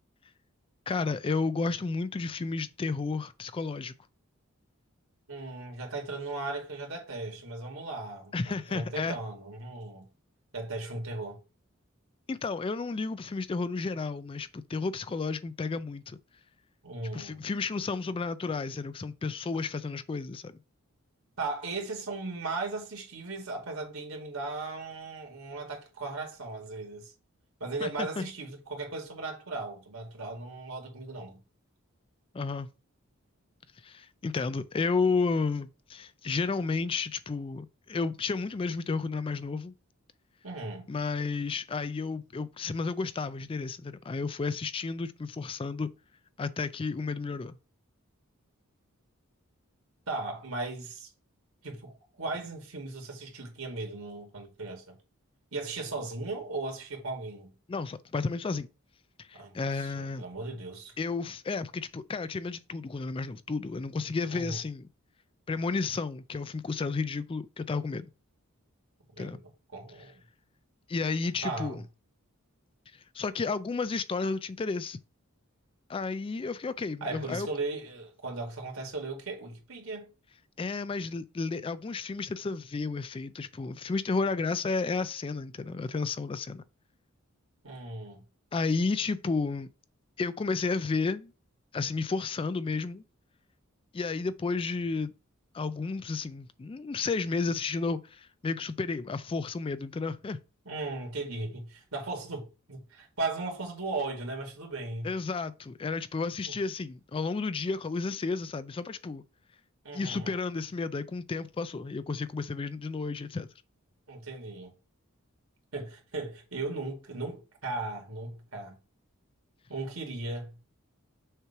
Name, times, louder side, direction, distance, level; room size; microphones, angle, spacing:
voice 1, 0.9-3.9 8.3-9.2 12.3-16.2 17.1-20.5 27.8-28.3 32.3-32.7 33.8-39.7 40.9-45.9 46.4-47.6 57.7-58.7 59.2-60.2 61.0-64.9 65.5-68.1 69.2-69.4 70.9-71.8 72.9-75.0 75.9-77.5 80.6-86.7 88.5-89.7 90.2-91.3 91.7-93.0 93.9-95.1 95.5-100.4 105.0-109.2 109.9-113.5, left 4 dB, 25° left, 0.3 m, -32 dB
voice 2, 5.3-10.1 10.5-11.4 16.8-17.4 21.4-27.1 27.6-31.4 40.4-40.8 50.1-51.1 51.6-54.9 55.5-57.5 59.3-60.9 64.3-64.6 69.2-70.2 71.4-71.8 77.0-80.1 87.6-88.2 100.7-105.1 106.5-106.6 109.8-110.4 114.1-114.7 115.7-118.8 119.7-120.6, right 3 dB, 75° right, 2.2 m, -37 dB
6.5 x 3.1 x 5.6 m
head